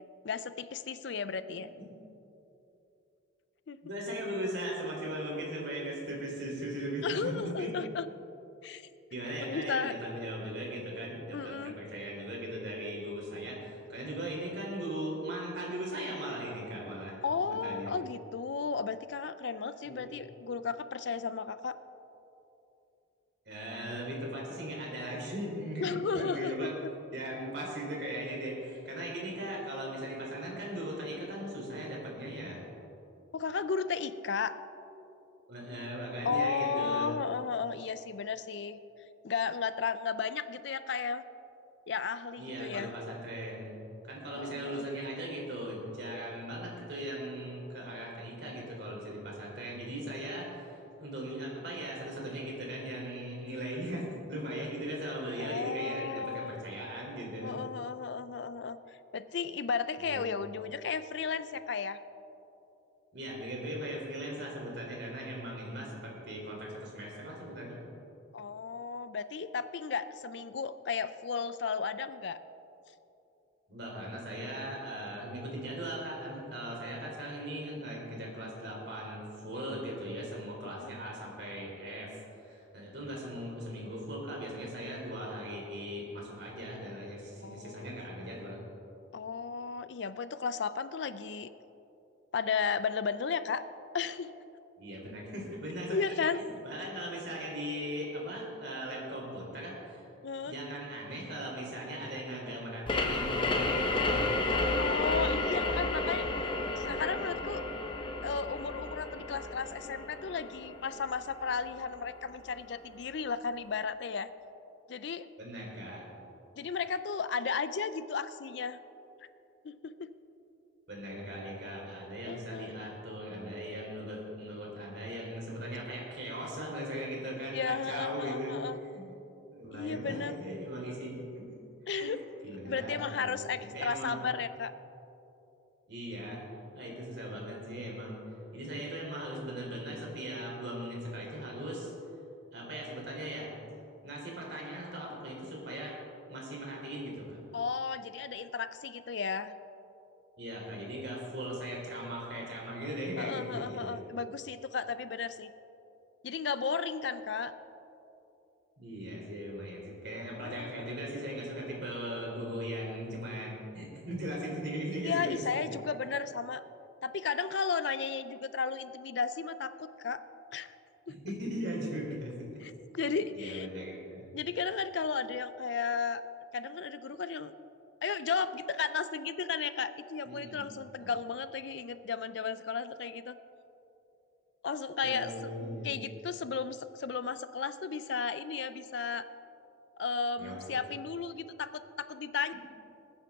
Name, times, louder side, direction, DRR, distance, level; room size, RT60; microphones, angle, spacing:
voice 1, 0.2-1.7 3.7-3.8 7.0-8.1 8.6-8.8 9.5-9.9 11.3-11.8 17.2-21.8 25.8-26.9 33.3-34.6 36.2-38.8 39.2-41.2 41.9-42.9 44.3-44.8 55.4-56.6 57.4-58.8 59.1-62.0 68.3-72.4 80.6-80.9 87.4-88.0 89.1-91.5 92.3-93.6 93.9-94.3 95.9-96.4 100.2-100.6 104.8-106.3 106.8-107.6 108.2-114.3 114.9-115.3 116.6-118.8 119.6-120.1 122.3-122.7 127.5-128.8 129.7-130.4 131.9-132.2 132.6-134.7 147.5-149.5 153.2-155.5 156.2-157.5 160.4-160.9 165.0-166.6 167.0-170.2 170.5-170.7 171.1-171.2 172.6-173.7 174.3-176.2 176.5-177.5 178.0-183.3 184.6-185.3 185.8-189.2 190.0-192.5, left 5 dB, 60° left, 14 dB, 0.4 m, -34 dB
voice 2, 3.8-7.7 9.1-17.9 19.9-20.1 23.5-25.9 26.1-26.8 27.1-32.6 35.5-37.1 42.4-57.6 60.0-60.6 63.1-67.8 73.7-88.6 94.8-96.0 96.4-100.1 100.5-104.6 115.4-116.1 120.9-129.1 129.5-131.4 131.8-132.1 132.4-134.3 135.9-138.2 138.5-141.9 142.5-143.5 144.0-146.0 146.3-147.4 150.4-154.0 158.8-165.3 171.1-172.5 173.3-174.3 180.3-180.7 181.0-181.1 185.0-186.0 190.4-190.8, equal, 60° right, -2 dB, 3.3 m, -39 dB
sound 1, 102.9-112.2, left 2 dB, 25° left, 0.8 m, -32 dB
20.5 x 9.8 x 3.6 m, 2.9 s
head